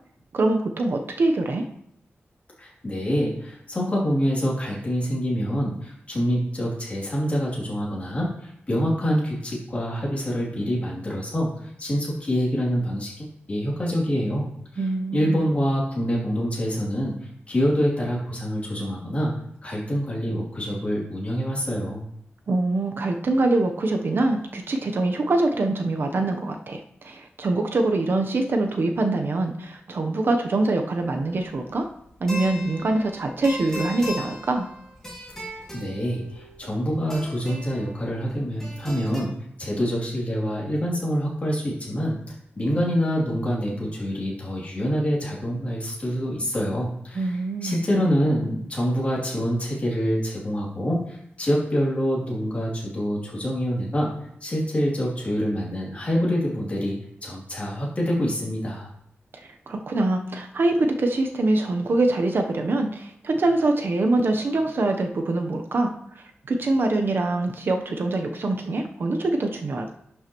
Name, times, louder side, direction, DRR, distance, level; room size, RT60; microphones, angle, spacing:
voice 1, 0.3-1.7 14.8-15.4 22.5-31.9 32.2-34.7 47.1-47.8 59.3-69.9, right 2 dB, 55° right, 4 dB, 0.8 m, -24 dB
voice 2, 2.6-14.5 14.7-17.1 17.5-19.3 19.6-22.0 35.7-39.3 39.6-42.2 42.5-54.1 54.4-56.9 57.2-58.9, equal, 30° left, -5 dB, 2.8 m, -26 dB
sound 1, 31.0-39.2, left 1 dB, 10° left, 2.3 m, -39 dB
11.0 x 5.6 x 3.0 m, 0.72 s
wide cardioid pair, 160°, 4 cm